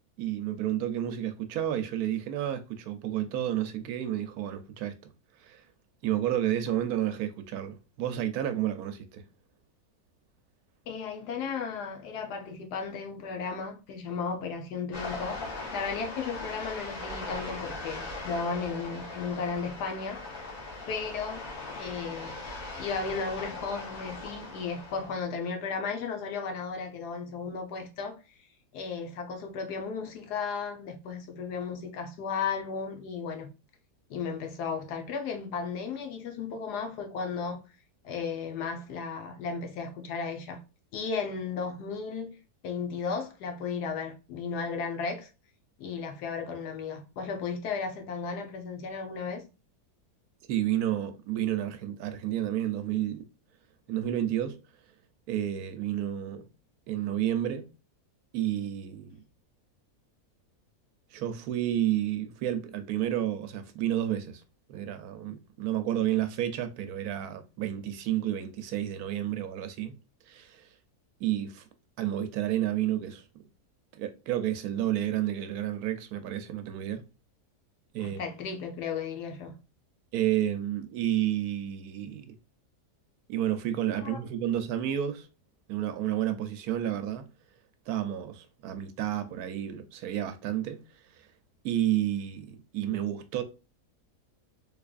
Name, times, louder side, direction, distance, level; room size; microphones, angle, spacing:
voice 1, 0.2-5.0 5.4-5.6 6.0-9.2 50.5-53.2 53.9-54.6 55.3-56.4 56.9-57.7 58.3-59.1 61.1-64.4 64.7-69.9 70.3-70.7 71.2-71.6 72.0-73.2 73.9-77.0 77.9-78.2 80.1-82.3 83.3-85.3 85.7-87.3 87.9-90.8 91.1-91.3 91.6-93.4, right 11 dB, 75° right, 1.0 m, -30 dB
voice 2, 10.9-15.4 15.7-20.2 20.9-21.5 21.7-22.4 22.8-28.2 28.7-33.5 34.1-37.6 38.0-40.6 40.9-42.4 42.6-45.3 45.8-49.4 78.0-79.6 83.9-84.2, left 5 dB, 80° left, 1.3 m, -34 dB
sound 1, 14.9-25.2, left 3 dB, 65° left, 1.8 m, -39 dB
3.6 x 3.3 x 2.4 m
omnidirectional pair, 1.7 m